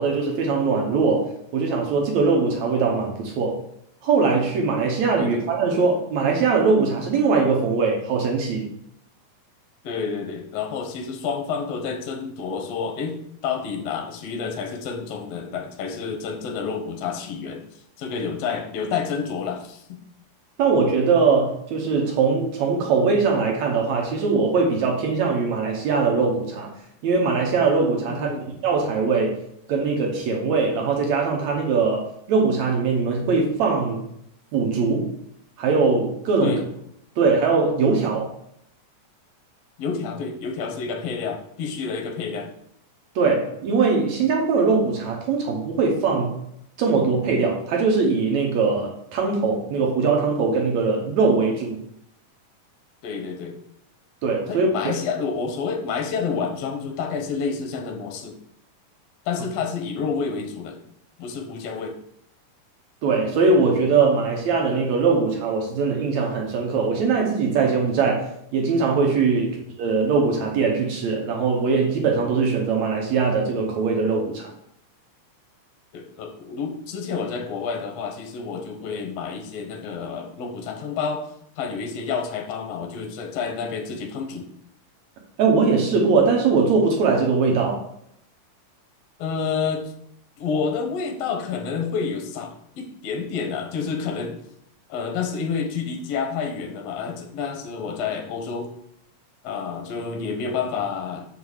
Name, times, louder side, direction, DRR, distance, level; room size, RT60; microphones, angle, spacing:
voice 1, 0.0-3.6 4.0-8.7 20.6-26.7 27.0-28.3 28.6-29.4 29.7-34.0 34.5-35.1 35.6-36.6 37.2-38.3 43.2-46.3 46.8-51.8 54.2-54.7 63.0-74.5 85.4-87.8, right 4 dB, 65° right, 0 dB, 2.1 m, -21 dB
voice 2, 9.8-13.2 13.4-20.0 28.1-28.5 36.4-36.7 39.8-42.5 53.0-53.6 54.5-58.4 59.3-60.8 61.2-62.0 69.5-69.6 75.9-81.3 81.6-84.5 87.5-87.6 89.2-89.9 90.4-94.4 94.9-98.7 99.4-101.2, left 5 dB, 65° left, 3 dB, 1.8 m, -29 dB
5.5 x 4.6 x 6.3 m, 0.72 s
omnidirectional pair, 3.8 m